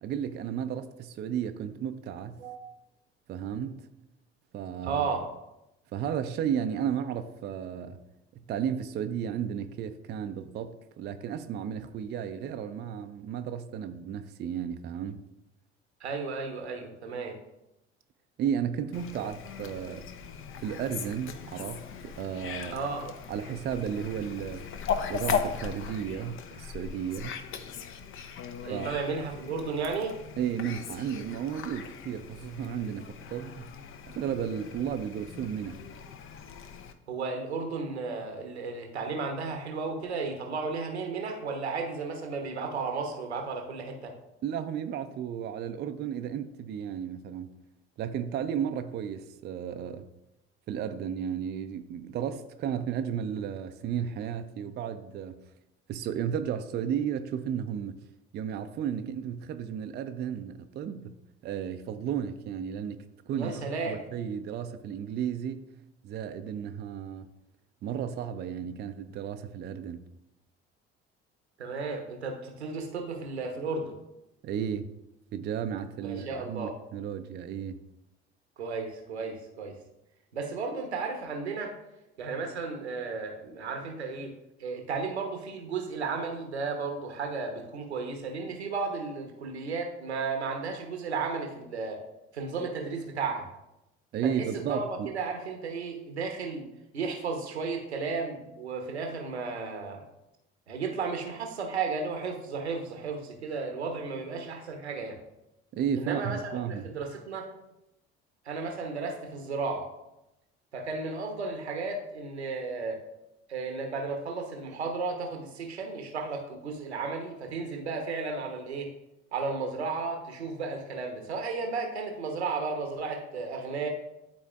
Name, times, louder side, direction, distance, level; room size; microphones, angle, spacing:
voice 1, 0.0-2.4 3.3-3.9 4.5-5.0 5.9-8.0 8.4-15.2 18.4-20.0 20.6-22.8 23.0-24.7 25.1-27.4 28.7-29.0 30.4-33.7 34.1-35.9 44.4-47.5 48.0-50.1 50.7-55.4 55.9-57.9 58.3-61.2 61.4-65.7 66.0-67.3 67.8-70.0 74.4-74.9 75.3-77.8 94.1-95.1 105.7-106.9, right 8 dB, 35° right, 0.5 m, -33 dB
voice 2, 4.8-5.2 16.0-17.4 19.1-19.2 22.7-23.1 28.6-30.1 37.1-44.1 63.3-64.0 71.6-73.9 76.0-76.7 78.6-79.8 80.3-81.7 82.2-84.3 84.6-92.0 92.3-93.5 94.2-96.7 96.9-100.0 100.7-105.2 106.0-107.5 108.4-109.9 110.7-113.0 113.5-118.9 119.3-123.9, right 4 dB, 80° right, 1.0 m, -34 dB
Fowl, 18.9-36.9, left 7 dB, 40° left, 0.7 m, -38 dB
11.5 x 4.1 x 2.4 m
figure-of-eight pair, 55°, 32 cm